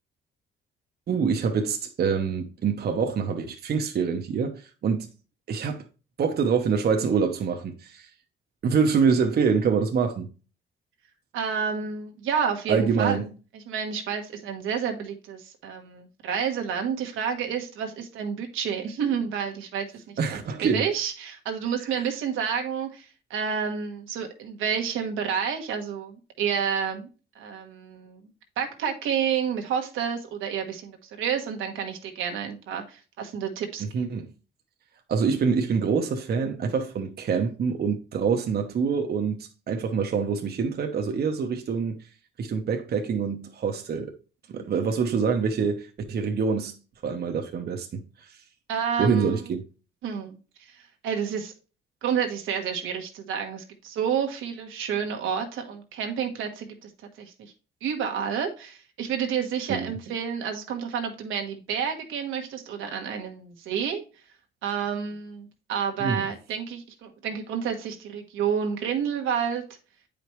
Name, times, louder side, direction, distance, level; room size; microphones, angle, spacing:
voice 1, 1.1-5.1 5.5-5.8 6.2-8.1 8.6-10.3 12.7-13.3 20.2-20.9 33.8-34.3 35.1-41.9 42.4-44.1 44.5-46.7 47.0-48.0 49.0-49.6 59.7-59.9 66.0-66.3, right 5 dB, 55° right, 1.0 m, -25 dB
voice 2, 11.3-27.1 27.3-28.2 28.6-34.3 44.5-44.8 48.7-49.5 50.0-50.4 50.7-51.5 52.0-56.9 57.2-57.5 57.8-64.0 64.6-69.6, right 7 dB, 85° right, 1.3 m, -30 dB
8.3 x 5.1 x 3.1 m
cardioid pair, 90°, 20 cm